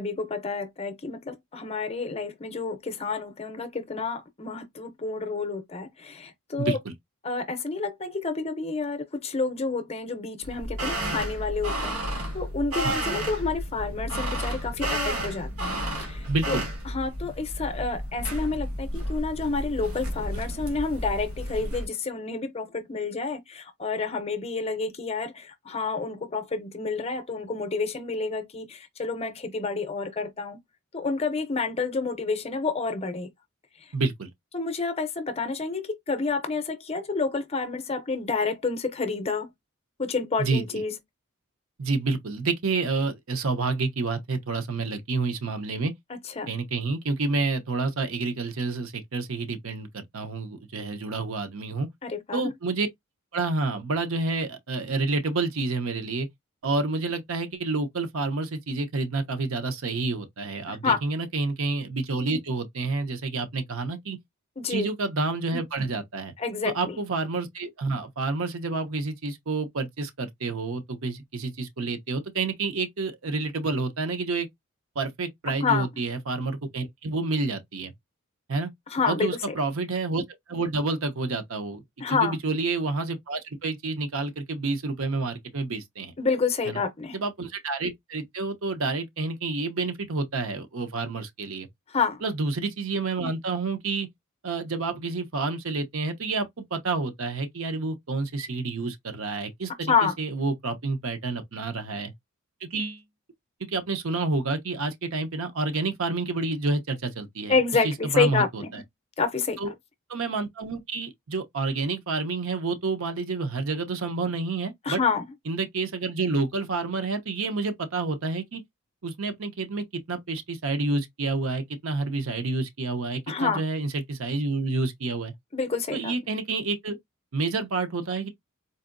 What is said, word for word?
सभी को पता रहता है कि मतलब हमारे लाइफ में जो किसान होते हैं उनका कितना महत्वपूर्ण रोल होता है। तो बिल्कुल। अ, ऐसा नहीं लगता कि कभी-कभी यार कुछ लोग जो होते हैं, जो बीच में हम कहते हैं ना खाने वाले होते हैं, तो उनकी वज़ह से ना जो हमारे फार्मर्स हैं बेचारे काफ़ी अफ़ेक्ट हो जाते हैं। तो बिल्कुल। हाँ, तो इस अ, ऐसे में हमें लगता है कि क्यों ना जो हमारे लोकल फार्मर्स हैं उन्हें हम डायरेक्ट ही खरीद लें, जिससे उन्हें भी प्रॉफ़िट मिल जाए और हमें भी ये लगे कि यार हाँ, उनको प्रॉफ़िट मिल रहा है तो उनको मोटिवेशन मिलेगा कि चलो मैं खेती-बाड़ी और करता हूँ। तो उनका भी एक मेंटल जो मोटिवेशन है वो और बढ़ेगा। बिल्कुल। तो मुझे आप ऐसा बताना चाहेंगे कि कभी आपने ऐसा किया जो लोकल फार्मर से आपने डायरेक्ट उनसे खरीदा, कुछ जी, इम्पोर्टेंट जी। चीज़? जी, बिल्कुल। देखिए अ, सौभाग्य की बात है, थोड़ा-सा मैं लकी हूँ इस मामले में, अच्छा, कहीं न कहीं क्योंकि मैं थोड़ा-सा एग्रीकल्चर स सेक्टर से ही डिपेंड करता हूँ, जो है जुड़ा हुआ आदमी हूँ। अरे वाह! तो मुझे बड़ा हाँ, बड़ा जो है अ, रिलेटेबल चीज़ है मेरे लिए और मुझे लगता है कि लोकल फार्मर से चीज़ें खरीदना काफ़ी ज़्यादा सही होता है। आप हाँ, देखेंगे ना कहीं न कहीं बिचौलिए जो होते हैं, जैसे कि आपने कहा ना कि जी, चीज़ों का दाम जो है बढ़ जाता है। तो एग्ज़ैक्टली। आपको फार्मर से हाँ, फार्मर से जब आप किसी चीज़ को परचेज़ करते हो, तो किसी किसी चीज़ को लेते हो, तो कहीं न कहीं एक रिलेटेबल होता है ना कि जो एक परफेक्ट प्राइस जो हाँ, होती है, फार्मर को कहीं न कहीं वो मिल जाती है। है ना? हाँ, और जो बिल्कुल उसका सही। प्रॉफ़िट है, हो सकता है वो डबल तक हो जाता हो, क्योंकि हाँ, बिचौलिए वहाँ से ₹पाँच रुपए की चीज़ निकाल कर के ₹बीस रुपए में मार्केट में बेचते हैं। बिल्कुल सही है कहा ना? आपने। जब आप उनसे डायरेक्ट खरीदते हो, तो डायरेक्ट कहीं न कहीं ये बेनिफिट होता है वो फार्मर्स के लिए। हाँ, प्लस दूसरी चीज़ ये मैं मानता हूँ कि अ, जब आप किसी फार्म से लेते हैं, तो ये आपको पता होता है कि यार वो कौन-सी सीड यूज़ कर रहा है, किस तरीके हाँ, से वो क्रॉपिंग पैटर्न अपना रहा है। क्योंकि क्योंकि आपने सुना होगा कि आज के टाइम पे ना ऑर्गेनिक फार्मिंग की बड़ी जो है चर्चा चलती है, उस चीज़ एग्ज़ैक्टली का बड़ा सही कहा महत्व आपने। होता है। काफ़ी सही तो कहा। तो मैं मानता हूँ कि जो ऑर्गेनिक फार्मिंग है वो तो मान लीजिए हर जगह तो संभव नहीं है, बट हाँ, इन द केस अगर जो लोकल फार्मर है तो ये मुझे पता होता है कि उसने अपने खेत में कितना पेस्टिसाइड यूज़ किया हुआ है, कितना हर्बिसाइड यूज़ किया हुआ है, कितना हाँ, जो है इंसेक्टिसाइड यू यूज़ किया हुआ है। बिल्कुल तो सही कहा ये आपने। कहीं न कहीं एक मेजर पार्ट होता है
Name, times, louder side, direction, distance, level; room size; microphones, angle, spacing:
voice 1, 0.0-6.8 7.2-16.6 16.9-30.6 30.9-33.3 34.5-39.5 40.0-40.9 46.1-46.5 52.0-52.4 60.7-61.0 64.6-64.9 66.4-67.0 75.6-75.9 78.9-79.5 82.0-82.4 86.2-87.2 91.9-92.2 99.9-100.1 107.5-108.8 109.2-109.6 114.9-115.2 123.3-123.6 125.5-126.1, left 4 dB, 30° left, 0.6 m, -29 dB
voice 2, 6.6-6.9 12.8-13.0 16.3-16.6 33.9-34.3 40.4-40.8 41.8-45.9 46.5-51.9 52.3-52.9 53.3-56.3 56.6-64.2 64.7-66.3 66.6-74.5 75.0-77.9 78.5-78.7 79.1-80.2 80.5-81.8 82.1-86.1 86.7-86.8 87.1-91.7 92.2-94.1 94.4-102.1 102.6-103.0 103.6-107.6 107.8-108.8 109.6-109.7 110.1-115.0 115.5-118.6 119.0-125.3 125.9-127.0 127.3-128.3, right 3 dB, 70° right, 0.7 m, -29 dB
sound 1, 10.4-21.9, equal, 85° right, 1.6 m, -32 dB
4.0 x 2.6 x 2.5 m
head